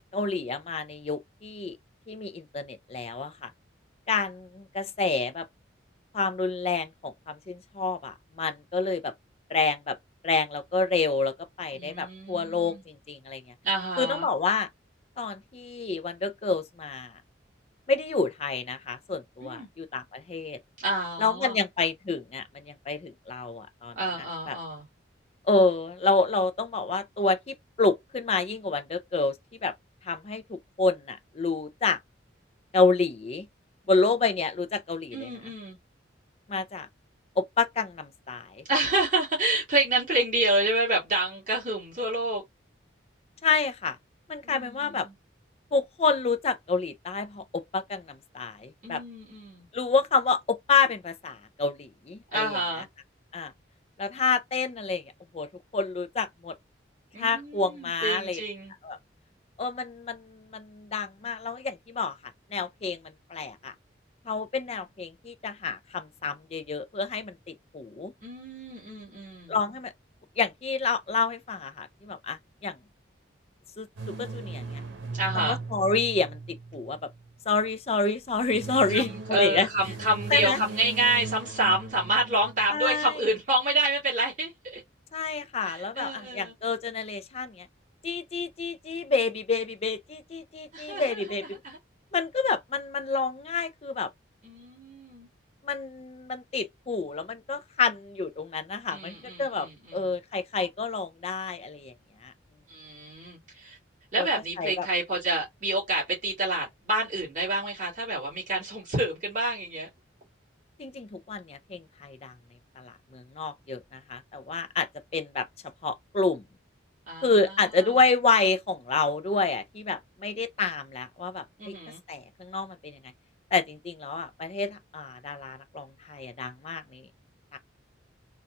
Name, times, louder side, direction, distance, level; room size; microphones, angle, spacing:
voice 1, 0.1-1.8 2.1-3.5 4.1-5.5 6.1-9.1 9.5-10.0 10.2-13.4 14.0-14.7 15.2-17.1 17.9-20.6 21.2-24.6 25.5-29.4 29.6-29.7 30.1-32.0 32.7-33.5 33.9-35.3 36.5-36.9 37.4-38.6 43.4-44.0 44.3-45.1 45.7-49.0 49.7-52.6 53.3-53.5 54.0-55.0 55.3-56.5 57.2-58.4 58.8-59.0 59.6-62.2 62.5-63.0 63.3-63.7 64.3-68.1 69.5-69.9 70.4-72.8 73.8-74.8 75.3-76.4 76.7-77.0 77.5-79.7 80.3-80.6 82.7-83.1 85.1-87.7 88.0-91.6 92.1-94.1 95.6-101.9 102.2-102.3 104.2-104.9 110.8-112.3 112.8-115.5 115.8-116.4 117.2-121.7 122.1-123.0 123.5-127.1 127.5-127.6, left 4 dB, 35° left, 0.4 m, -28 dB
voice 2, 11.7-12.8 13.6-14.3 19.4-19.7 20.8-21.6 24.0-24.8 35.1-35.8 38.7-42.4 44.4-45.1 48.8-49.7 52.3-52.9 57.1-58.7 68.2-69.5 75.2-75.6 78.9-84.8 85.6-86.5 90.7-91.2 91.6-91.8 94.4-95.3 98.9-100.0 102.7-103.8 104.1-109.9 117.1-117.3 121.6-122.0, right 2 dB, 40° right, 2.1 m, -28 dB
sound 1, 74.0-77.3 78.2-83.0, right 3 dB, 85° right, 1.0 m, -39 dB
4.1 x 2.3 x 2.3 m
head